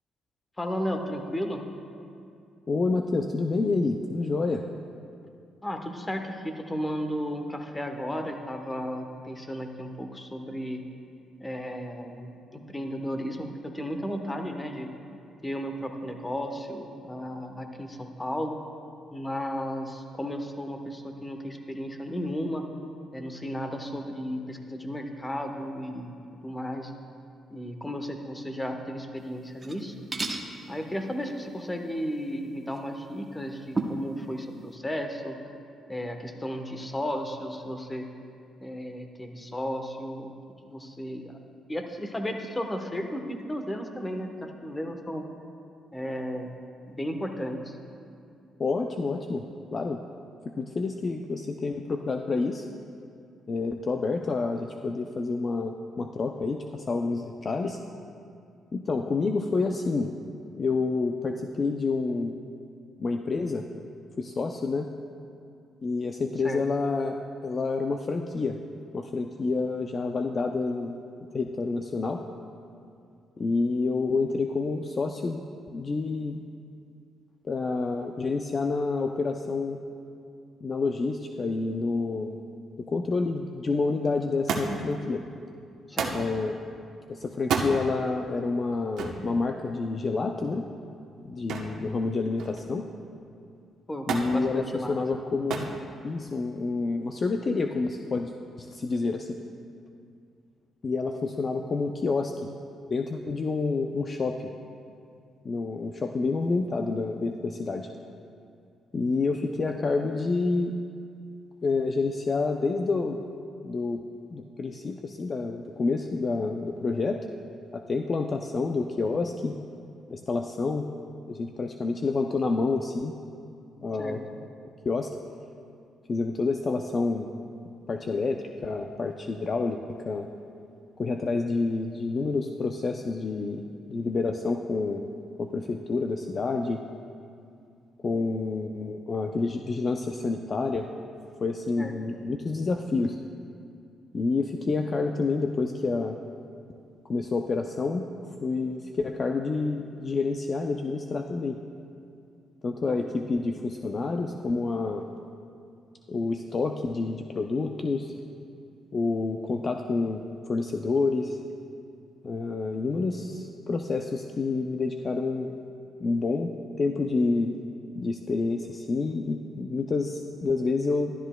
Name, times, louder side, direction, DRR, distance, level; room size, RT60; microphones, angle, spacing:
voice 1, 0.6-1.6 5.6-10.8 11.4-14.9 15.4-18.6 19.1-22.6 23.1-26.2 26.4-26.9 27.5-29.9 30.7-35.4 35.9-38.1 38.6-40.3 40.6-41.4 41.7-45.2 45.9-46.5 46.9-47.8 66.4-66.6 85.9-86.1 93.9-95.0 124.0-124.4 141.8-141.9 152.9-153.0, equal, 15° left, 5 dB, 1.0 m, -34 dB
voice 2, 2.7-4.6 48.6-49.4 49.7-50.0 50.5-52.7 53.5-57.8 58.7-60.1 60.6-62.3 63.0-63.6 64.2-64.9 65.8-68.6 68.9-71.0 71.3-72.2 73.4-75.4 75.7-76.4 77.4-79.8 80.6-82.4 82.9-85.2 86.1-86.5 87.1-90.7 91.2-92.9 94.1-95.7 96.0-98.3 98.6-99.4 100.8-102.5 102.9-104.5 105.4-107.9 108.9-110.8 111.6-113.2 113.6-114.0 114.3-117.2 117.7-119.6 120.1-120.9 121.3-123.1 123.8-124.2 124.8-125.1 126.1-127.3 127.9-130.3 131.0-133.6 133.9-135.1 135.4-136.8 138.0-140.9 141.4-143.2 144.1-146.2 147.1-148.1 148.4-151.6 152.6-155.1 156.1-158.1 158.9-161.4 162.2-165.6 166.0-166.5 166.8-167.6 167.9-171.1, left 3 dB, 40° left, 4 dB, 0.4 m, -28 dB
sound 1, 29.5-29.8 30.1-30.5 32.7-32.8 33.7-34.1, right 2 dB, 25° right, 0.8 m, -31 dB
Thump thud, 84.5-85.0 86.0-86.3 87.4-87.7 89.0-89.2 91.5-91.8 92.2-92.7 94.1-94.4 95.5-95.8 96.7-97.2 98.2-98.3, right 5 dB, 75° right, 0.9 m, -30 dB
12.5 x 12.0 x 2.2 m, 2.4 s
cardioid pair, 90°, 0 cm